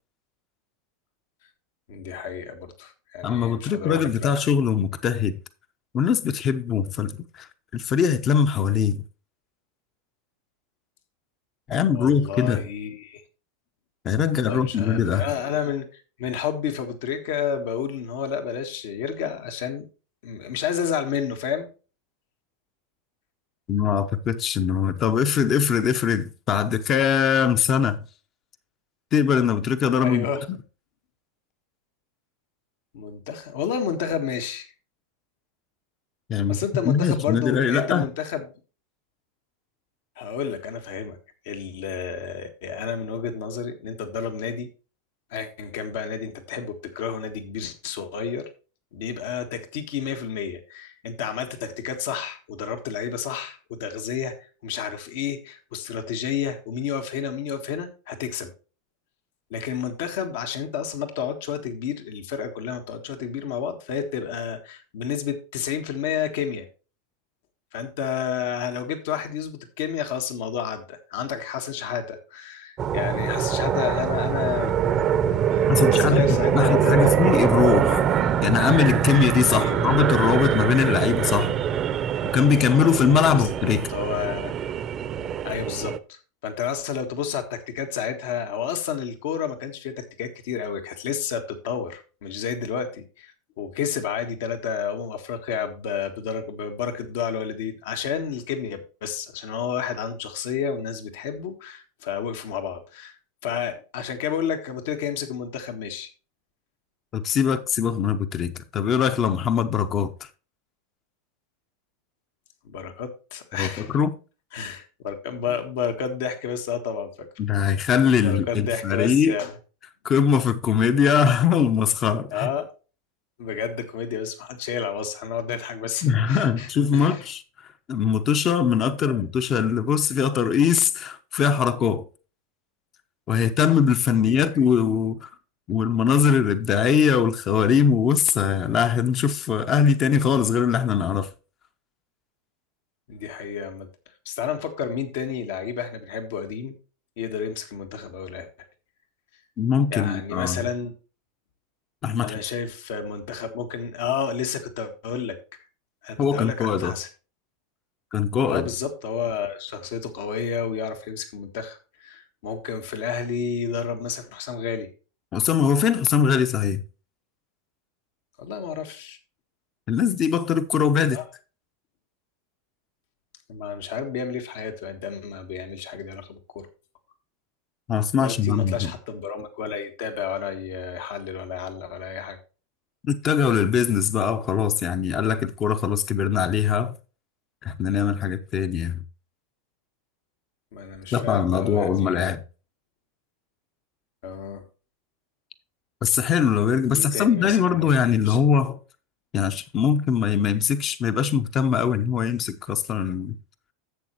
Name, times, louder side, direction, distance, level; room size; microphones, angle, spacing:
voice 1, 1.9-4.3 11.9-13.2 14.5-19.9 20.2-21.7 30.0-30.4 32.9-34.7 36.5-38.5 40.2-41.2 41.4-44.7 45.3-48.5 48.9-58.5 59.5-66.7 67.7-77.2 79.5-79.9 83.3-83.5 83.9-84.5 85.4-103.2 103.4-106.1 112.6-113.9 114.5-117.3 118.2-119.6 122.3-122.7 123.4-127.2 134.2-134.4 143.1-143.9 144.2-146.8 147.2-148.5 149.9-150.9 152.2-155.4 156.0-157.1 158.4-164.9 168.4-169.2 171.1-171.2 173.5-176.7 178.1-182.4 190.7-192.3 194.2-194.6 196.9-198.4, left 7 dB, 70° left, 1.6 m, -30 dB
voice 2, 3.2-5.4 5.9-9.0 11.7-12.6 14.0-15.3 23.7-28.0 29.1-30.6 36.3-36.6 36.8-38.0 75.7-76.3 76.5-81.6 82.3-83.9 107.1-110.3 113.5-114.1 117.4-119.4 120.0-122.5 126.0-127.4 127.9-132.1 133.3-135.3 135.7-141.3 149.6-150.7 152.0-152.3 156.2-156.9 158.1-158.7 165.3-166.8 169.9-171.2 177.9-178.9 183.0-186.9 187.6-189.0 191.1-192.4 196.0-198.8 199.3-203.4, left 7 dB, 35° left, 0.8 m, -22 dB
sound 1, 72.8-86.0, right 9 dB, 35° right, 0.7 m, -23 dB
11.5 x 7.6 x 3.1 m
hypercardioid pair, 105°, 0 cm